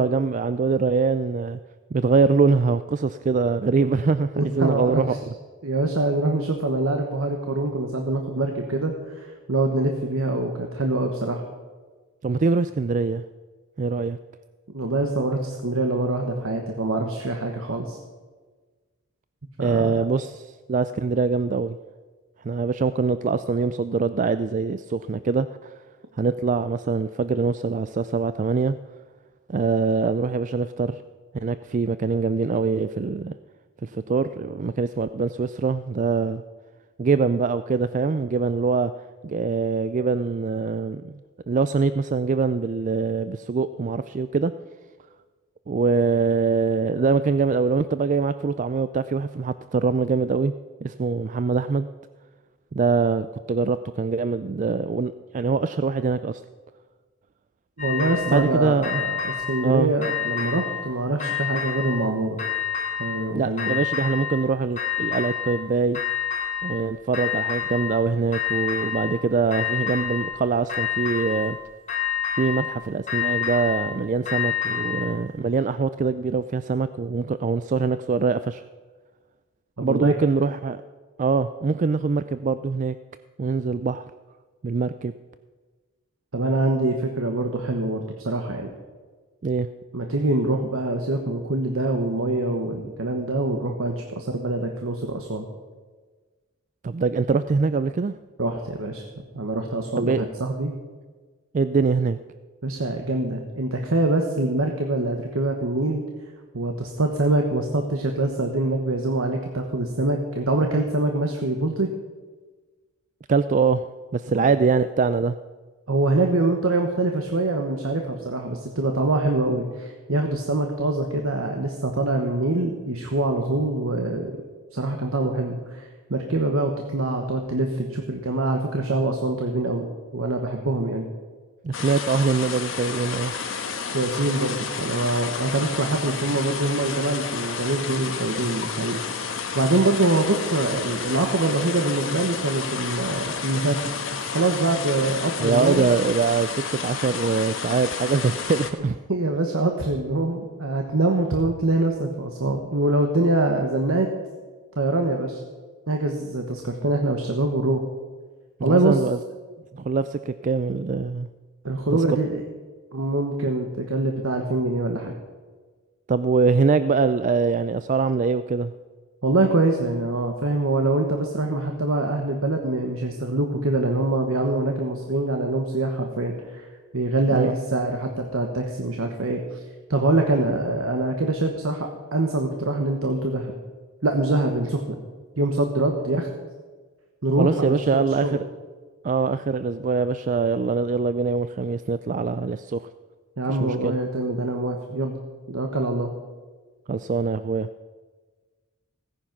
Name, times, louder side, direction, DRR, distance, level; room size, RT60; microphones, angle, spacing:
voice 1, 0.0-1.6 1.9-5.2 12.2-13.2 13.8-14.2 19.6-21.8 22.4-25.7 26.2-28.8 29.5-31.0 31.3-33.4 33.8-36.4 37.0-38.9 39.2-41.2 41.5-44.5 45.7-50.5 50.8-51.9 52.7-56.4 58.3-59.0 59.6-59.9 63.3-66.0 66.6-71.6 72.4-78.6 79.8-80.8 81.2-83.0 83.4-84.0 84.6-85.1 89.4-89.7 96.8-98.2 100.0-100.2 101.5-102.2 113.3-113.8 114.1-115.4 131.6-133.3 145.4-149.0 158.6-159.2 159.7-161.3 166.1-168.7 177.3-177.5 187.4-188.4 189.0-192.9 193.5-194.0 196.9-197.7, right 4 dB, 40° right, 13 dB, 0.3 m, -23 dB
voice 2, 4.4-5.0 5.6-11.4 14.7-18.0 19.6-19.9 57.8-62.4 63.0-63.7 79.8-80.1 86.3-88.7 89.9-95.5 98.4-99.0 99.3-100.7 102.6-106.0 106.5-111.9 114.4-114.5 115.9-124.3 124.7-131.1 133.9-143.8 144.1-145.9 149.1-154.1 154.8-155.4 155.9-157.8 158.6-159.0 161.6-162.4 162.9-165.1 169.2-176.7 176.9-179.6 179.9-183.5 184.0-185.0 185.4-186.3 187.2-188.4 193.4-195.2 195.5-196.1, right 2 dB, 85° right, 3 dB, 1.3 m, -24 dB
sound 1, 57.8-58.5 58.8-59.7 60.0-60.9 61.2-62.1 62.4-63.2 63.6-64.4 64.8-65.6 65.9-66.8 67.1-68.0 68.3-69.2 69.5-70.4 70.7-71.6 71.9-72.7 73.1-75.1, left 8 dB, 35° left, 3.1 m, -28 dB
sound 2, 131.7-148.7, left 6 dB, 70° left, 1.4 m, -31 dB
16.5 x 9.9 x 6.0 m, 1.4 s
head